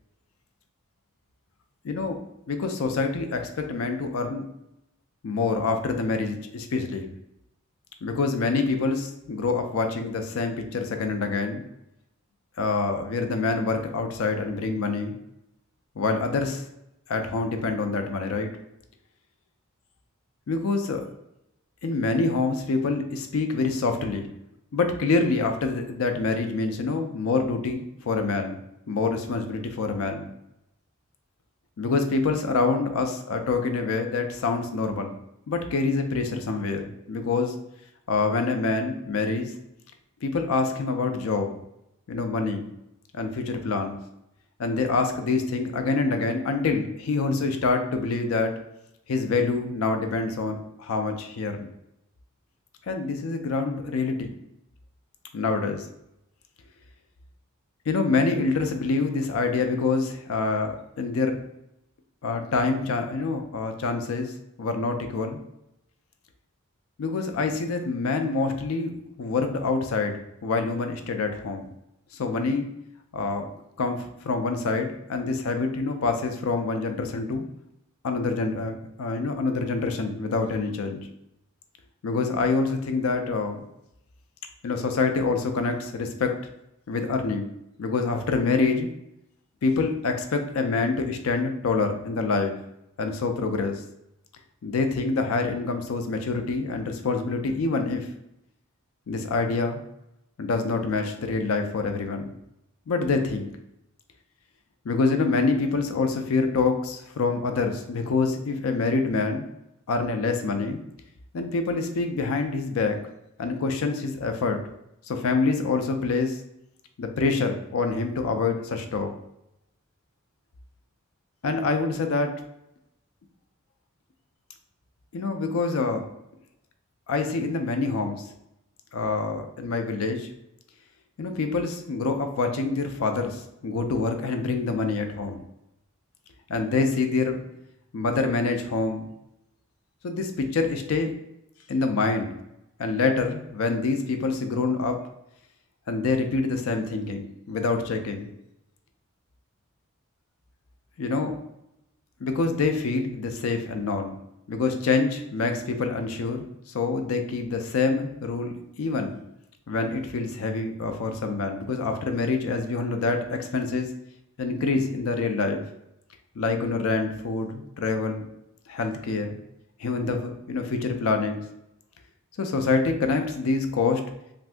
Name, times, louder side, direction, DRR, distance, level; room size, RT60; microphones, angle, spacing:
voice 1, 1.8-2.2 2.5-4.4 5.2-7.1 8.0-11.6 12.6-15.2 16.0-16.6 17.1-18.5 20.5-21.0 21.8-24.3 24.7-28.6 28.9-30.3 31.8-35.1 35.5-37.6 38.1-39.5 40.2-41.5 42.1-42.7 43.1-44.0 44.6-48.5 49.1-51.7 52.9-54.3 55.3-55.8 57.9-61.4 62.2-65.4 67.0-71.7 72.2-72.7 73.1-73.5 73.8-77.5 78.0-81.1 82.0-83.6 84.6-86.3 86.9-87.5 87.8-88.9 89.6-92.6 93.0-93.8 94.6-98.1 99.1-99.8 100.4-102.3 102.9-103.5 104.8-109.5 109.9-110.8 111.3-113.0 113.4-114.6 115.1-116.4 117.0-119.1 121.4-122.3 125.1-126.1 127.1-128.2 128.9-130.3 131.2-135.4 136.5-137.4 137.9-139.1 140.0-141.1 141.7-142.3 142.8-145.0 145.9-148.3 151.0-151.3 152.2-154.1 154.5-156.4 156.7-159.2 159.7-163.9 164.4-165.6 166.4-168.2 168.7-169.4 169.8-171.4 172.4-174.0, left 4 dB, 75° left, 6 dB, 0.4 m, -26 dB
2.6 x 2.5 x 3.3 m, 0.82 s
head